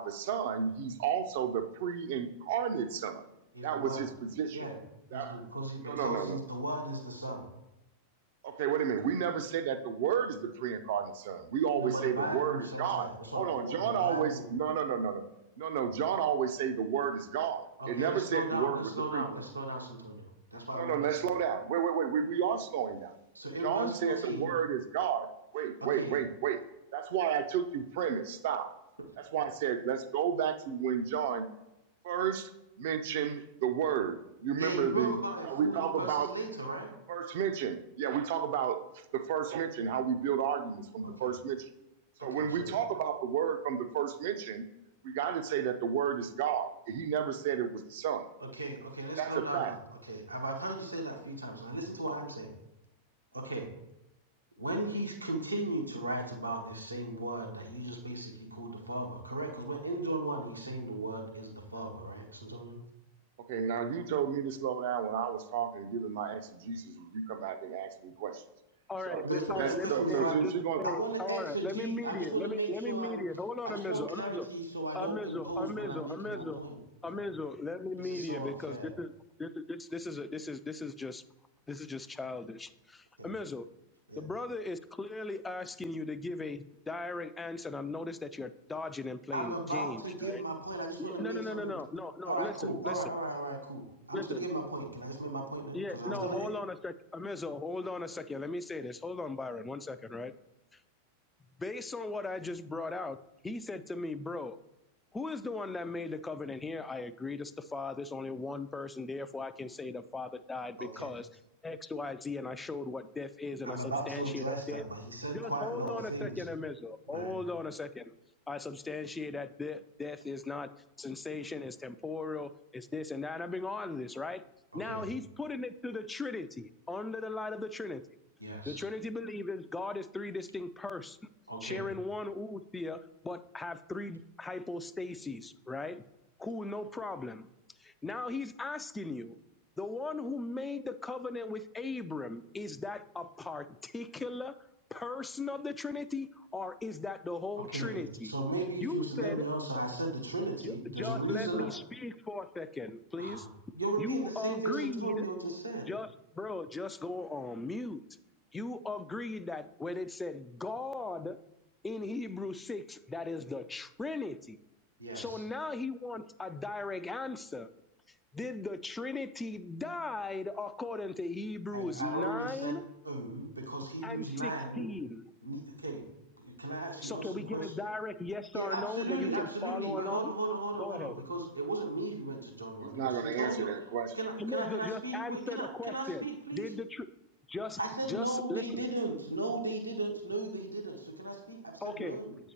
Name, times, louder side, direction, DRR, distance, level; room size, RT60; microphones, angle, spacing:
voice 1, 0.0-3.3 3.6-4.7 5.1-5.4 5.8-6.4 8.4-13.1 13.3-15.2 15.6-19.2 20.8-23.1 23.6-25.3 25.5-26.6 26.9-28.8 29.2-31.5 32.0-32.5 32.8-35.2 35.5-36.3 37.1-41.7 42.2-44.6 45.0-48.3 49.2-49.7 63.4-68.4 69.1-69.3 69.5-70.8 182.8-184.1, right 8 dB, 55° right, 10 dB, 0.5 m, -32 dB
voice 2, 3.5-4.1 4.5-4.8 5.1-7.4 11.8-14.5 17.8-21.0 23.3-24.5 25.8-26.2 34.6-36.9 41.0-41.3 42.2-42.7 48.4-49.8 50.0-52.5 53.3-53.7 54.6-62.8 69.2-70.4 70.8-73.2 73.6-77.2 78.0-78.9 83.2-83.3 84.1-84.2 89.3-91.8 92.3-96.5 110.8-111.1 113.6-116.4 117.1-117.3 124.7-125.1 128.4-128.8 131.5-131.9 147.7-151.7 153.2-153.5 153.7-155.9 165.0-165.4 171.7-172.7 173.0-174.9 175.4-176.0 176.4-177.7 178.5-183.8 184.1-186.7 187.8-192.4, right 2 dB, 85° right, 3 dB, 0.9 m, -36 dB
voice 3, 68.9-70.5 70.8-74.5 74.9-76.6 77.0-79.1 79.4-81.2 81.7-83.7 84.2-90.4 91.0-93.0 94.1-94.5 95.7-100.3 101.6-103.2 103.4-104.6 105.1-111.3 111.6-114.8 115.3-118.1 118.5-120.7 121.0-124.4 124.7-128.0 128.7-131.2 131.6-136.0 136.4-137.5 137.8-139.4 139.8-144.5 144.9-148.3 148.8-149.4 150.6-153.5 154.0-155.3 155.9-158.0 158.5-161.4 161.8-164.6 165.1-167.7 168.3-172.8 174.0-175.3 177.0-180.3 180.8-181.1 184.4-187.1 187.5-187.8 188.1-188.9 191.8-192.2, left 3 dB, 10° left, 12 dB, 0.3 m, -38 dB
8.3 x 5.4 x 2.9 m, 0.90 s
figure-of-eight pair, 90°, 0 cm